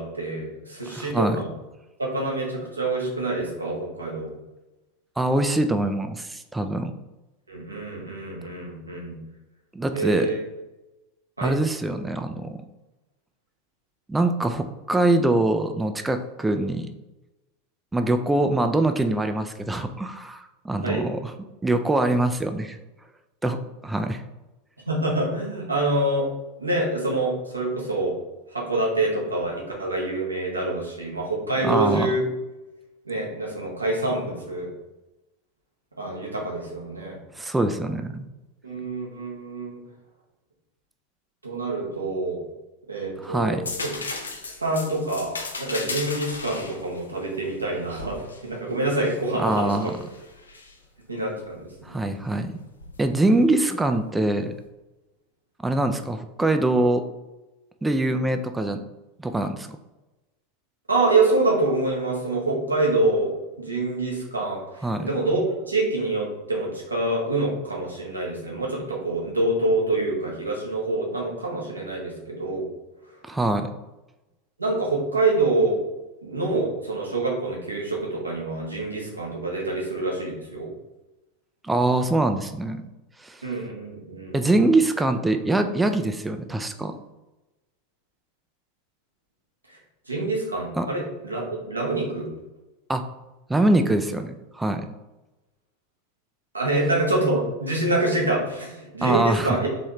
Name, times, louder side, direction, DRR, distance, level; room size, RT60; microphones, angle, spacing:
voice 1, 0.0-1.5 2.0-4.3 7.5-9.2 9.9-10.4 11.4-11.5 20.8-21.0 24.9-26.3 26.6-28.2 28.5-32.2 33.0-34.7 36.0-37.2 38.6-39.8 41.4-42.4 42.9-44.0 44.4-45.3 45.6-49.9 51.1-52.1 60.9-63.3 63.6-65.4 65.7-72.7 74.6-75.8 76.2-80.7 83.4-84.4 89.7-89.8 90.1-92.3 96.5-99.7, right 2 dB, 80° right, -3 dB, 1.2 m, -26 dB
voice 2, 0.9-1.4 5.2-6.9 9.7-10.3 11.4-12.6 14.1-16.9 17.9-21.3 21.6-22.8 23.4-23.6 23.8-24.2 31.6-32.1 37.4-38.3 43.2-43.6 49.4-50.0 51.8-52.5 53.0-54.5 55.6-57.0 57.8-58.8 59.2-59.7 64.8-65.1 73.2-73.7 81.6-82.8 83.2-83.5 84.3-86.9 90.8-90.9 92.9-93.0 93.5-94.9 99.0-99.5, right 2 dB, 10° right, 7 dB, 0.4 m, -23 dB
sound 1, 43.6-49.2 49.8-50.7 52.8-53.0, left 3 dB, 75° left, 0.6 m, -35 dB
4.2 x 3.6 x 3.1 m, 1.0 s
figure-of-eight pair, 85°, 0 cm